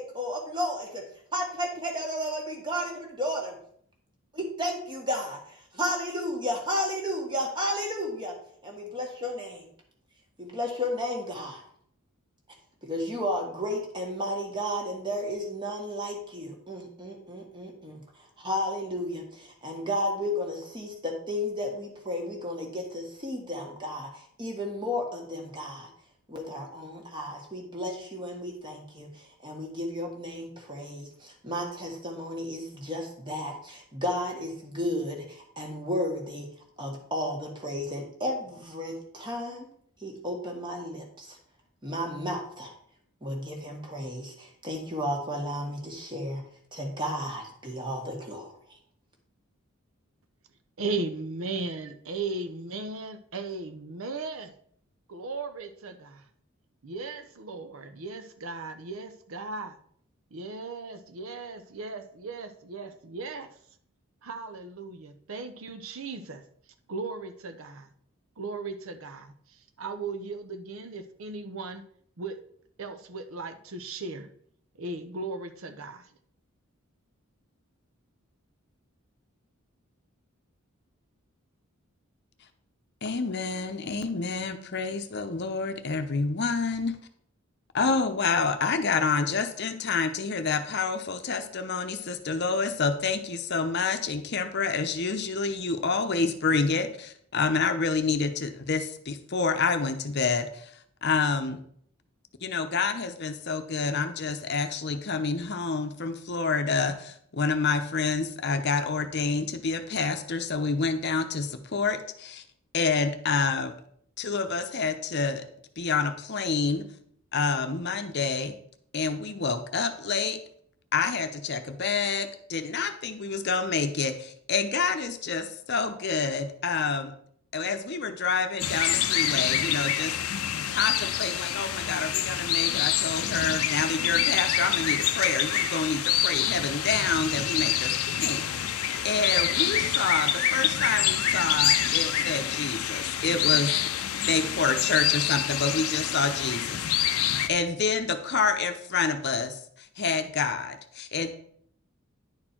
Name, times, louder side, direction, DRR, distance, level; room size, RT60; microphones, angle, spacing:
voice 1, 0.0-3.5 4.3-8.4 8.6-9.7 10.4-11.6 12.8-18.0 18.4-25.9 26.3-36.5 36.8-39.7 40.0-41.4 41.8-42.7 43.2-48.5, left 1 dB, 20° right, 2 dB, 1.5 m, -33 dB
voice 2, 50.8-54.5 55.1-56.2 56.8-59.8 60.3-63.5 64.2-66.4 66.9-67.9 68.4-69.3 69.8-71.8 72.2-72.4 72.8-74.3 74.8-76.1, right 3 dB, 75° right, 9 dB, 0.8 m, -36 dB
voice 3, 83.0-87.0 87.7-100.7 101.0-101.6 102.4-112.4 112.7-113.7 114.2-115.4 115.8-116.8 117.3-118.5 118.9-120.4 120.9-127.1 127.5-130.4 130.7-138.4 139.0-143.9 144.3-147.1 147.5-149.6 150.0-151.3, left 5 dB, 50° left, 8 dB, 0.7 m, -28 dB
Morning Birds, 128.6-147.5, left 11 dB, 85° left, 0.5 m, -26 dB
10.5 x 4.4 x 4.4 m, 0.64 s
head